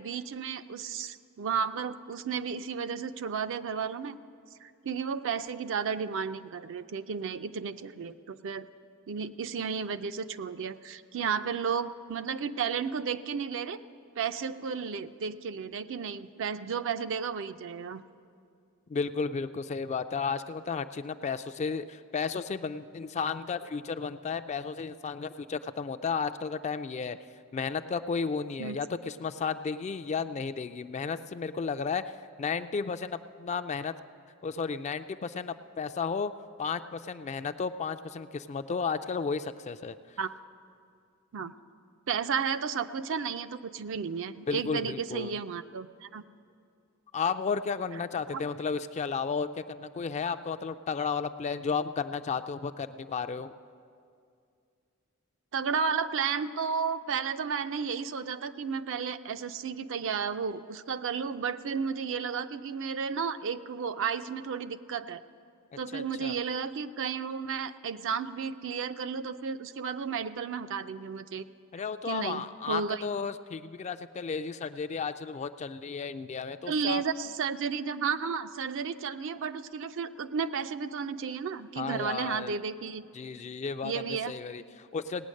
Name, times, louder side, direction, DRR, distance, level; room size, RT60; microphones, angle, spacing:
voice 1, 0.0-4.2 4.6-8.7 9.1-13.8 14.2-18.0 28.6-28.8 40.2-40.3 41.3-41.5 42.1-46.2 48.3-48.5 55.5-65.2 65.8-71.4 72.0-73.0 76.7-83.0 83.8-84.3, right 6 dB, 60° right, 11 dB, 0.4 m, -33 dB
voice 2, 18.9-27.2 27.5-32.0 32.4-33.9 34.4-36.3 36.6-40.0 44.5-45.4 47.1-53.5 65.9-66.3 71.7-77.0 81.8-82.5 83.1-85.3, left 5 dB, 30° left, 10 dB, 0.3 m, -33 dB
17.5 x 9.0 x 6.4 m, 2.3 s
head